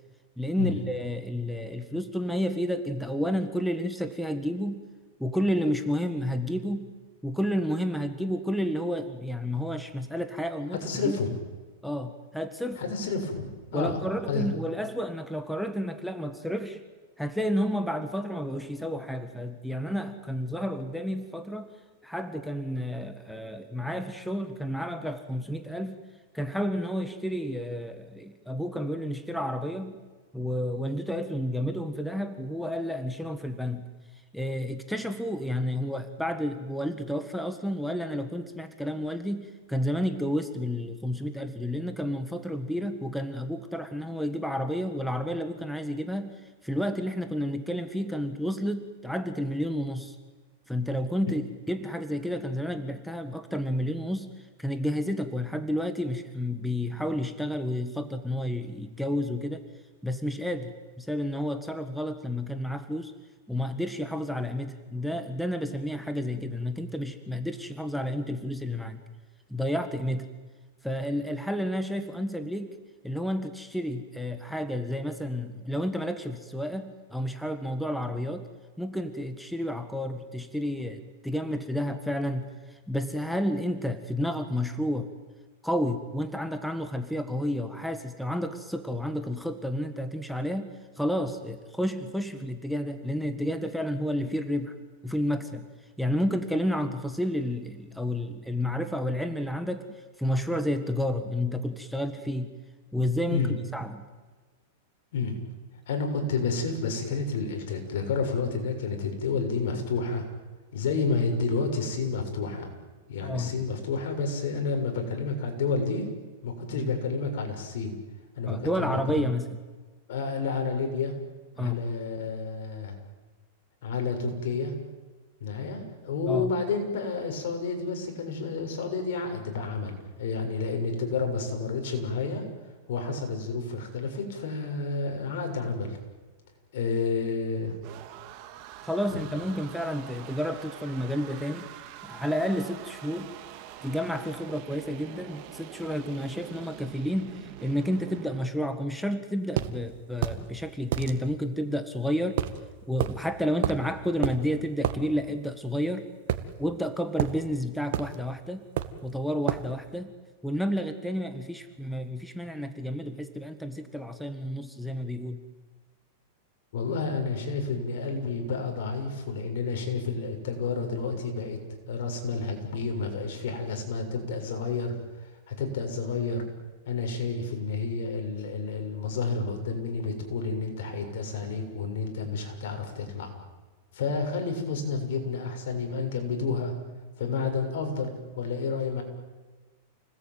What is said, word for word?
لان ال- مم. ال- الفلوس طول ما هي في ايدك انت، اولا كل اللي نفسك فيه هتجيبه، وكل اللي مش مهم هتجيبه، وكل المهم هتجيبه، وكل اللي هو يعني ما هوش مسألة حياة او موت هتجيبه. هتصرفه. اه هتصرفه. هتصرفه. ولو اه قررت إن هت... والأسوأ انك لو قررت انك لا ما تصرفش، هتلاقي ان هم بعد فترة ما بقوش يسووا حاجة. ف يعني انا كان ظهر قدامي في فترة حد كان آه، آه، معايا في الشغل، كان معاه مبلغ خمسمائة ألف، كان حابب ان هو يشتري آه، ابوه كان بيقول له نشتري عربية، ووالدته قالت له نجمدهم في ذهب، وهو قال لا نشيلهم في البنك. آه، اكتشفوا يعني هو بعد والده توفى اصلا، وقال انا لو كنت سمعت كلام والدي كان زمان اتجوزت بال خمسمائة ألف دول، لأن كان من فترة كبيرة وكان أبوه اقترح إن هو يجيب عربية، والعربية اللي أبوه كان عايز يجيبها في الوقت اللي إحنا كنا بنتكلم فيه كانت وصلت عدت المليون ونص. فأنت لو كنت جبت حاجة زي كده كان زمانك بعتها بأكتر من مليون ونص، كانت جهزتك. ولحد دلوقتي مش بيحاول يشتغل ويخطط إن هو يتجوز وكده، بس مش قادر بسبب إن هو اتصرف غلط لما كان معاه فلوس وما قدرش يحافظ على قيمتها. ده ده انا بسميها حاجه زي كده، انك انت مش ما قدرتش تحافظ على قيمه الفلوس اللي معاك، ضيعت قيمتها. فالحل اللي انا شايفه انسب ليك اللي هو انت تشتري آه، حاجه زي مثلا لو انت مالكش في السواقه او مش حابب موضوع العربيات، ممكن ت- تشتري عقار، تشتري تجمد في ذهب فعلا. بس هل انت في دماغك مشروع قوي وانت عندك عنه خلفيه قويه، وحاسس لو عندك الثقه وعندك الخطه ان انت هتمشي عليها، خلاص خش خش في الاتجاه ده، لان الاتجاه ده فعلا هو اللي فيه الربح وفيه المكسب. يعني ممكن تكلمنا عن تفاصيل ال- او المعرفه او العلم اللي عندك في مشروع زي التجاره اللي انت كنت اشتغلت فيه، وازاي ممكن مم. يساعدك. مم. انا كنت بس بس كانت ال- الت- التجاره في الوقت ده، كانت الدول دي مفتوحه زي ما هي دلوقتي الصين مفتوحه. يعني اه الصين مفتوحه، بس انا لما بكلمك عن الدول دي ما كنتش بكلمك على الصين. انا اه دول بكلمك عربيه مثلا. آه، لا على ليبيا، على اه على تركيا معايا. اه وبعدين بقى السعودية دي، بس كان الش- السعودية دي عقد بقى عمل، يعني لأن التجارة ما استمرتش معايا وحصلت ظروف اختلفت، فعقد عمل. آه، خلاص انت ممكن فعلا ت- تجرب تدخل المجال ده تاني، على الاقل ست شهور، تجمع فيه خبره كويسه جدا. ست شهور هيكونوا انا شايف ان هم كفيلين انك انت تبدا مشروعك. ومش شرط تبدا ب... ب... بشكل كبير، انت ممكن تبدا صغير. و- وحتى لو انت معاك قدره ماديه تبدا كبير، لا ابدا صغير، وابدا كبر البيزنس بتاعك واحده واحده، وطوره واحده واحده. والمبلغ التاني ما- مفيش ما- مفيش مانع انك تجمده، بحيث تبقى انت مسكت العصايه من النص زي ما بيقول. والله أنا شايف إن قلبي بقى ضعيف، ولأن أنا شايف ال- التجارة دلوقتي بقت رأس مالها كبير، ما بقاش في حاجة اسمها تبدأ صغير. هتبدأ صغير. أنا شايف إن هي ال- ال- المظاهر اللي قدام مني بتقول إن أنت هيتداس عليك وإن أنت مش هتعرف تطلع. فخلي فلوسنا في جيبنا أحسن، يبقى نجمدوها في معدن أفضل. ولا إيه رأيك؟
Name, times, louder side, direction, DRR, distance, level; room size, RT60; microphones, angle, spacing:
voice 1, 0.4-4.8 5.2-6.9 7.2-11.1 11.8-12.8 13.7-16.8 17.2-21.7 22.0-26.0 26.3-30.0 30.3-33.9 34.3-50.2 50.7-51.4 51.7-59.6 60.0-63.1 63.5-69.0 69.5-70.3 70.8-72.7 73.0-78.5 78.8-85.1 85.6-94.7 95.0-95.6 96.0-102.5 102.9-104.0 113.2-113.5 116.7-117.0 118.5-119.5 121.6-121.8 126.3-126.5 138.8-141.7 142.0-143.4 143.8-152.4 152.9-156.1 156.6-158.6 159.0-160.1 160.4-165.4, equal, ahead, 8 dB, 1.7 m, -31 dB
voice 2, 10.8-11.3 12.8-14.0 14.3-14.5 103.3-103.5 105.1-105.4 105.9-110.3 110.7-112.7 113.1-116.1 116.4-117.9 118.4-119.0 120.1-121.1 121.6-123.0 123.8-124.7 125.4-132.4 132.9-136.0 136.7-137.8 139.1-139.2 166.7-171.6 171.9-176.4 176.9-183.3 183.9-186.7 187.2-189.0, left 4 dB, 70° left, 4 dB, 7.0 m, -30 dB
sound 1, 137.2-148.5, right 12 dB, 45° right, 2.2 m, -45 dB
sound 2, 149.6-149.7 150.2-150.4 150.9-151.1 152.4-152.6 153.0-153.2 153.6-153.9 154.2-154.4 154.8-155.0 156.3-156.8 157.2-157.4 157.9-158.2 158.8-159.0 159.5-159.7, right 11 dB, 65° right, 1.9 m, -28 dB
29.5 x 20.0 x 9.4 m, 1.3 s
supercardioid pair, 145°, 0 cm